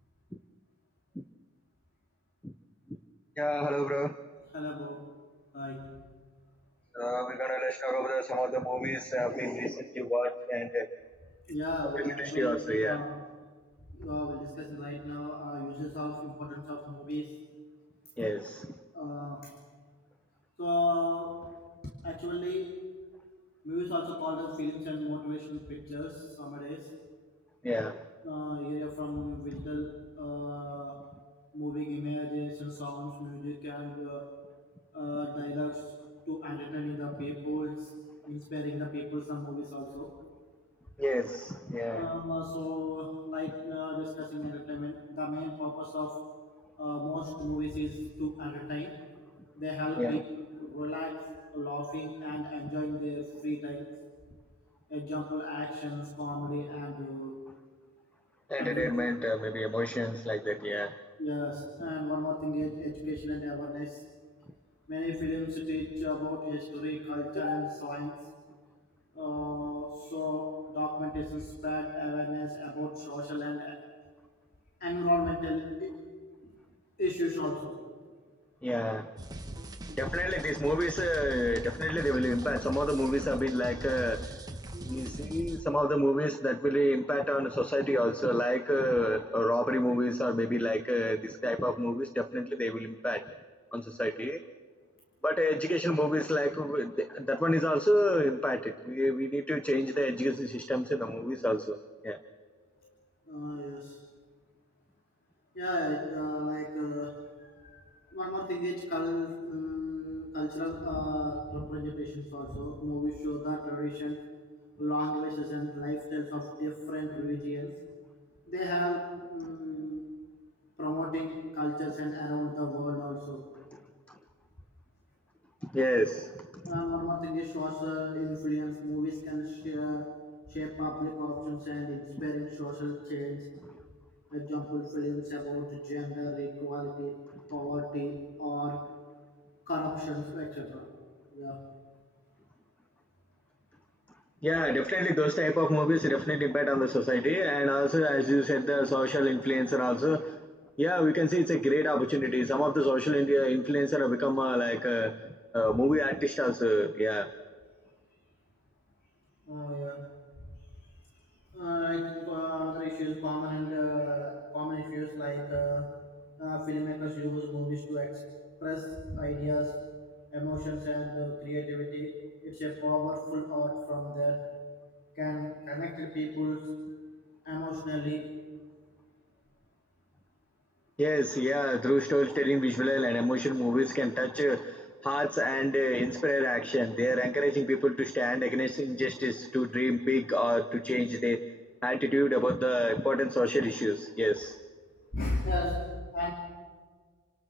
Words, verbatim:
Yeah, hello, bro. Hello, bro. Hi. Uh, we're gonna let's talk about some of the movies I've been recently watched and uh, Yeah, film uh, industry bro. also. Yeah, Uh, uh, we'll discuss right now uh, uses of importance of movies. yes, Uh, so actually, movies also called as films and motivational pictures. Summaries. yeah, Uh, area from visual uh, moving images and sounds, music and uh, uh, dialogues to entertaining the peoples, inspiring the people. Some movies also. yes, yeah, Uh, so, like uh, discussing entertainment, the main purpose of uh, most movies is to entertain. They help yeah, people relax, laughing, and enjoying their free times. Example: actions, comedy, and uh, adventure. entertainment, uh, maybe emotions like that. Yeah, Yes, and one more thing is education and awareness. Many films teach about history, culture, and science. Uh, so documentation spread awareness about social and environmental i- issues also. yeah. Definitely, these movies, uh, definitely they will impact. Some of the movies have been like, uh, we see some of the movies that will impact on society also, like uh, robbery movies or maybe like uh, this type of movies. Definitely, they will impact on society. But education movies like with- that one is also impacted. We we need to change the education systems in the movies also. Yeah, Uh, yes. Yeah, uh, like uh, one more thing is cul- um, cultural uh, representations also. Movies show the traditions, languages, and lifestyles of different regions. They help um, promoting cultures and around the world also. yes, And one more thing is social influence. Movies can share, shape public options and inspiring social change. Example films about gender equality, poverty, or corruption, et cetera. Yeah. yeah, definitely those type of movies definitely impact on the society, and also as you said, the social influencer also. Yeah, we can see it's a great opportunity. Some of the social India influencer have become uh, like a, a movie artist also. Yeah, Oh yeah. Uh, like uh, another issues, common and uh, common issues like uh, uh, filmmakers use movies to express ideas, emotions, and uh, creativity. It's a powerful art from that can connect people emotionally. yes, yeah. Through storytelling, visual and emotional movies can touch uh, hearts and uh, inspire action. They are encouraging people to stand against injustice, to dream big, or to change their attitude about the important social issues. Yes. Yes, and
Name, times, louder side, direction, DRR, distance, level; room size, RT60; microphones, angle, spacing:
voice 1, 3.4-4.1 6.9-10.9 11.9-13.0 18.2-18.7 27.6-28.0 41.0-42.0 50.0-50.2 58.5-60.9 78.6-79.1 80.0-84.4 84.9-93.2 93.7-94.4 95.2-101.8 102.0-102.2 125.7-126.3 144.4-150.4 150.8-155.1 155.5-157.3 181.0-191.4 191.8-194.6, equal, 5° left, 9 dB, 0.8 m, -28 dB
voice 2, 4.4-5.1 5.5-6.0 11.5-13.2 13.9-17.3 18.9-19.5 20.6-21.5 22.0-22.8 23.6-26.9 28.2-31.0 31.5-34.3 34.9-35.9 36.3-37.9 38.3-40.1 41.9-46.2 46.8-49.0 49.6-53.9 54.9-57.4 58.6-58.9 61.2-64.0 64.9-68.3 69.1-73.8 74.8-76.0 76.4-76.5 77.0-77.8 102.8-102.9 103.3-104.0 105.5-114.2 114.8-117.7 118.5-120.0 120.8-123.5 126.6-130.2 130.5-133.5 134.3-137.2 137.5-138.9 139.7-140.9 141.3-141.7 154.4-154.5 159.5-160.2 161.5-166.0 166.4-168.2 168.6-169.8 170.3-172.1 172.4-174.5 175.1-176.7 177.4-178.3 195.1-196.3, left 1 dB, 45° left, 1 dB, 3.2 m, -34 dB
sound 1, 79.2-85.6, right 1 dB, 15° right, 1.7 m, -40 dB
30.0 x 26.0 x 6.3 m, 1.5 s
head